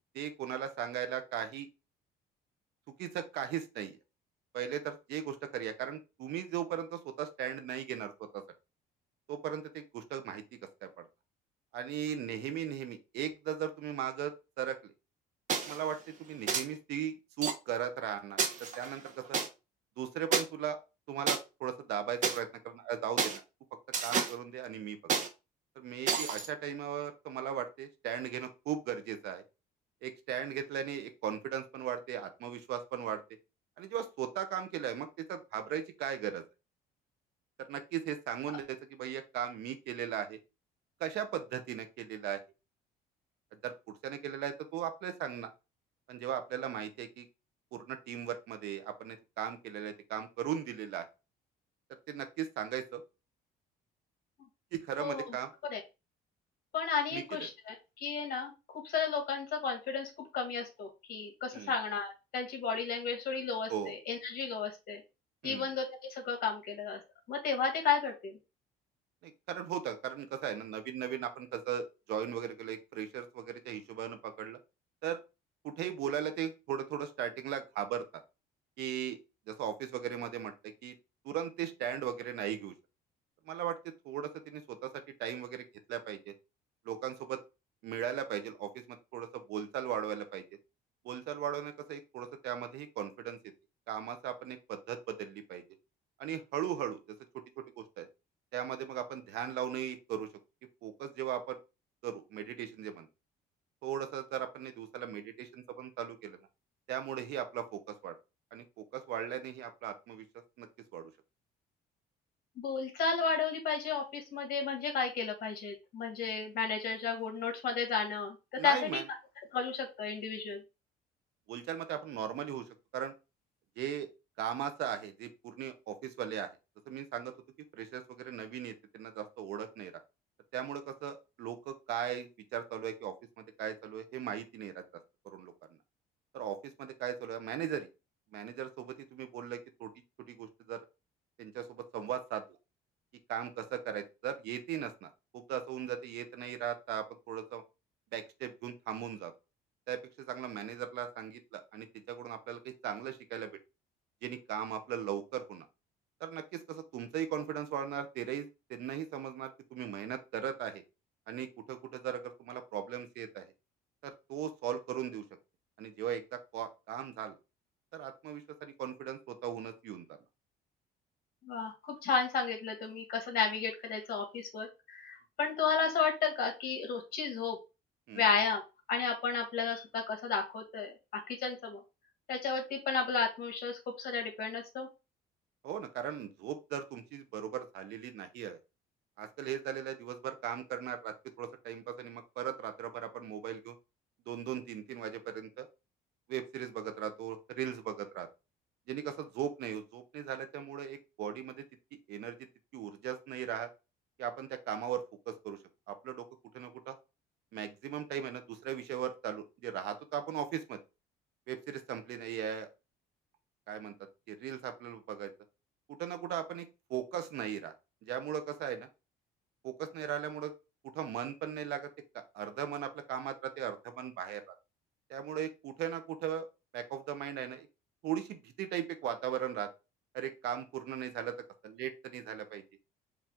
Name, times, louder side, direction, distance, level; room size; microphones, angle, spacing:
voice 1, 0.1-1.7 3.0-4.0 4.5-8.4 9.3-10.4 10.8-11.1 11.7-14.9 15.7-18.4 18.8-19.4 20.0-20.8 21.1-23.4 24.0-25.0 25.8-29.4 30.0-33.2 33.8-36.4 37.7-40.4 41.0-42.4 43.6-45.5 46.1-47.3 47.7-51.1 52.1-53.0 54.7-55.5 57.1-57.5 61.5-61.7 63.7-63.9 65.4-65.7 69.2-74.6 75.0-75.2 75.6-78.0 78.8-79.2 79.5-80.5 80.8-80.9 81.2-82.7 83.5-86.3 86.8-87.4 87.8-90.4 91.0-93.4 93.9-95.6 96.2-97.0 97.3-97.4 97.8-98.1 98.5-100.3 100.8-101.6 102.0-103.1 103.8-106.4 106.9-108.1 108.5-108.6 108.9-110.2 110.6-111.1 118.6-119.0 121.5-122.7 122.9-123.1 123.8-124.1 124.4-126.5 126.9-127.3 127.7-129.9 130.5-134.8 135.2-135.5 136.3-137.9 138.3-139.9 140.3-140.8 141.4-142.4 143.3-147.6 148.1-149.3 149.9-153.5 154.2-155.7 156.2-160.8 161.3-163.5 164.0-165.2 165.8-167.3 167.9-170.1 178.1-178.2 185.6-188.6 189.2-193.7 194.3-195.7 196.3-198.3 198.9-201.6 202.1-202.4 202.7-203.7 204.2-205.6 205.9-206.2 206.5-207.0 207.5-210.8 211.5-212.7 213.7-213.9 214.3-215.3 215.9-217.7 218.0-218.9 219.6-220.5 220.9-221.9 222.3-224.5 225.1-226.4 226.7-227.7 228.0-229.7 230.1-231.3 231.6-232.6, right 10 dB, 80° right, 0.8 m, -38 dB
snare loop, 15.5-15.8 16.5-16.6 17.4-17.5 18.4-19.5 20.3-20.4 21.3-21.4 22.2-22.4 23.2-23.4 23.9-24.3 25.1-25.3 26.1-26.5, right 6 dB, 50° right, 0.9 m, -30 dB
voice 2, 56.7-58.5 58.8-65.0 65.4-67.0 67.3-68.4 112.6-118.9 119.5-120.6 171.4-177.6 178.1-178.6 178.9-181.8 182.3-184.9, left 5 dB, 65° left, 1.6 m, -33 dB
4.8 x 2.7 x 3.6 m
cardioid pair, 110°, 17 cm